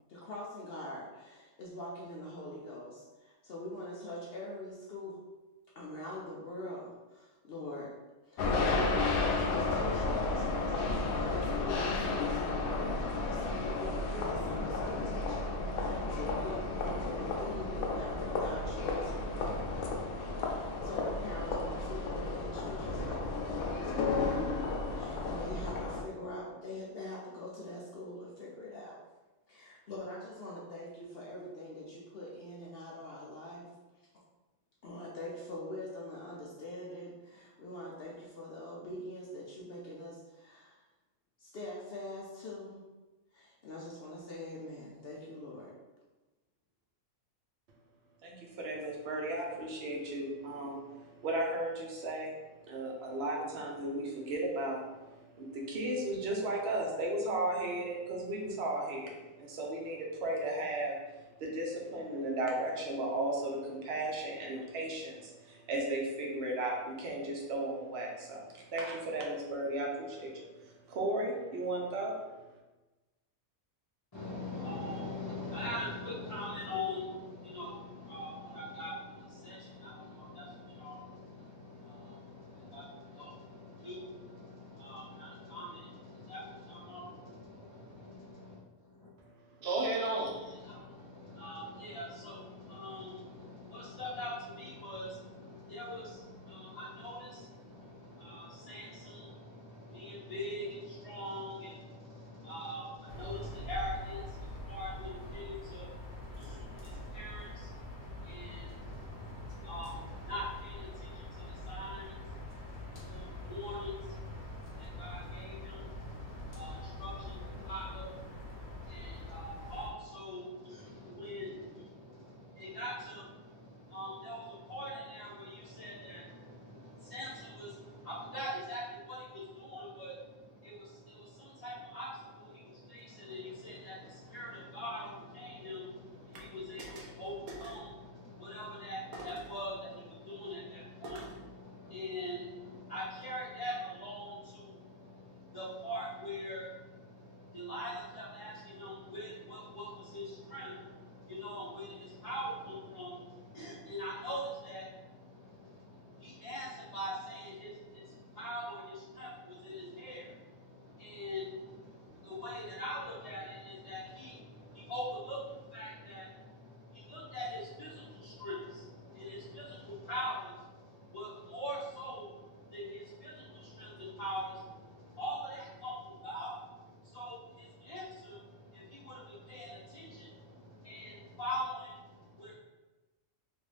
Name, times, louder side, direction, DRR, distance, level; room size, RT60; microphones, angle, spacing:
voice 1, 0.1-5.2 5.8-7.9 8.2-20.0 20.4-24.6 24.9-29.0 29.5-33.7 34.8-40.8 41.4-42.8 43.3-45.7, left 1 dB, 60° left, -4 dB, 0.6 m, -44 dB
sound 1, 8.4-26.0, left 3 dB, 80° left, 1.0 m, -33 dB
voice 2, 48.2-52.4 52.7-54.8 55.4-61.0 61.4-68.4 68.7-72.2 89.6-90.5, right 1 dB, 55° right, -1 dB, 0.9 m, -35 dB
voice 3, 74.1-89.1 90.1-182.5, left 1 dB, 20° left, -11 dB, 0.7 m, -43 dB
sound 2, 103.1-119.9, left 1 dB, 45° left, 1.0 m, -44 dB
sound 3, 136.3-136.5 136.8-137.2 137.5-137.9 139.1-139.6 141.0-141.5, right 1 dB, 90° right, 1.1 m, -45 dB
3.2 x 2.6 x 3.2 m, 1.1 s
omnidirectional pair, 1.5 m